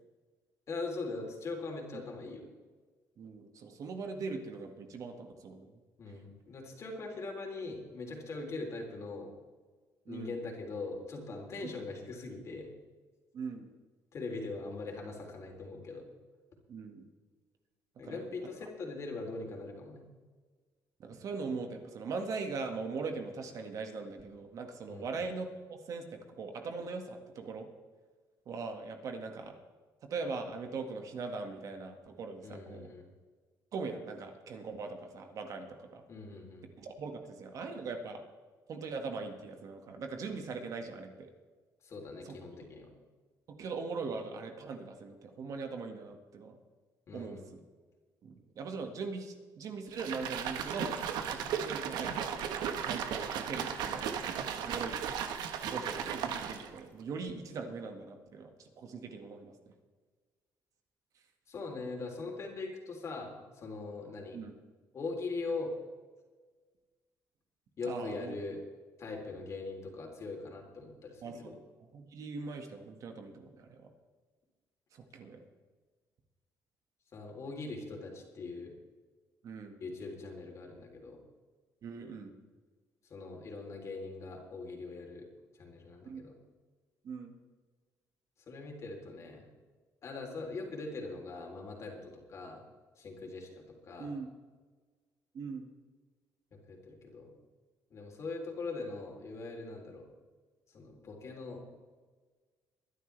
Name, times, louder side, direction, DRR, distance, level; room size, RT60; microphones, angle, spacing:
voice 1, 0.7-2.5 6.0-9.3 10.1-12.7 14.1-16.1 18.0-20.0 24.9-25.1 32.4-33.1 36.1-36.7 41.8-42.9 47.1-47.4 61.5-64.4 64.9-65.7 67.8-68.6 69.0-71.5 77.1-78.7 79.8-81.2 83.1-85.3 85.6-86.4 88.5-89.4 90.0-92.6 93.0-94.1 96.7-97.3 97.9-100.1 100.7-101.6, left 3 dB, 45° left, 1 dB, 3.6 m, -41 dB
voice 2, 3.2-5.7 10.1-10.4 11.6-11.7 13.3-13.7 16.7-17.1 18.0-18.3 21.0-27.7 28.5-29.5 30.1-32.9 33.7-36.0 36.8-38.2 38.7-41.3 42.2-42.6 43.6-46.6 47.1-47.6 48.2-52.2 52.8-54.3 54.5-55.0 55.7-59.7 64.3-64.5 67.8-68.3 71.2-71.6 71.9-73.9 74.9-75.4 79.4-79.8 81.8-82.4 86.0-86.2 87.0-87.4 94.0-94.3 95.3-95.7, right 4 dB, 55° right, 4 dB, 1.9 m, -41 dB
sound 1, 49.9-56.8, right 8 dB, 85° right, 1.4 m, -36 dB
22.0 x 11.5 x 3.4 m, 1.4 s
cardioid pair, 135°, 7 cm